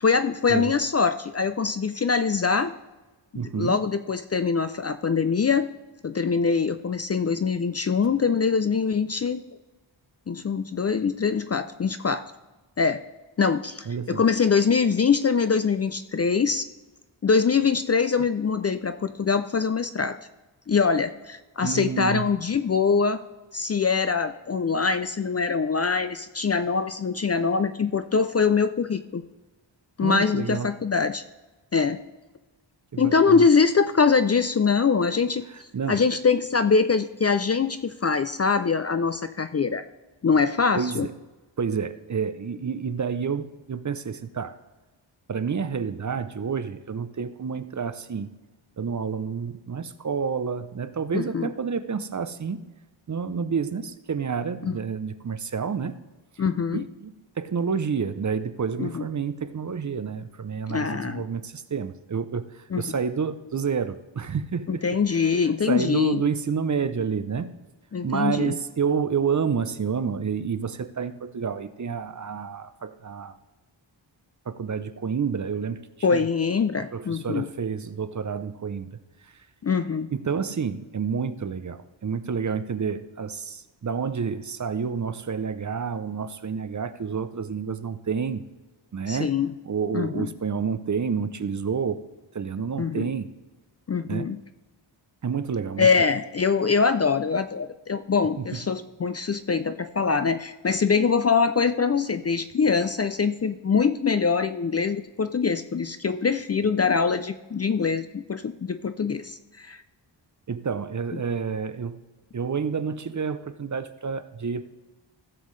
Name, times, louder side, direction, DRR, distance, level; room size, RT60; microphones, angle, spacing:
voice 1, 0.0-2.7 3.3-5.7 6.0-9.4 10.3-12.2 12.8-13.0 13.4-16.6 17.2-20.2 20.7-23.2 23.5-29.2 30.0-31.2 31.7-32.0 33.0-35.4 35.9-39.8 40.2-41.1 51.1-51.5 54.6-54.8 56.4-56.9 58.8-59.0 60.7-61.2 62.7-62.8 64.7-66.2 67.9-68.5 76.0-77.5 79.6-80.1 89.1-89.5 89.9-90.3 92.8-93.1 93.9-94.4 95.8-109.8, left 5 dB, 35° left, 11 dB, 0.4 m, -23 dB
voice 2, 3.3-3.8 13.9-14.2 21.6-22.3 30.0-30.7 32.9-33.5 35.7-36.0 40.8-41.1 41.6-44.6 45.3-48.4 48.8-52.7 53.1-56.0 56.7-65.0 65.7-67.5 68.0-73.3 74.5-76.2 76.9-79.0 79.2-79.3 80.1-88.5 88.9-89.3 89.6-92.0 92.3-93.3 94.1-94.3 95.2-95.9 98.4-98.5 110.5-112.0 112.3-114.6, right 6 dB, 40° right, 12 dB, 0.6 m, -29 dB
15.5 x 7.4 x 3.2 m, 1.2 s
wide cardioid pair, 80°, 46 cm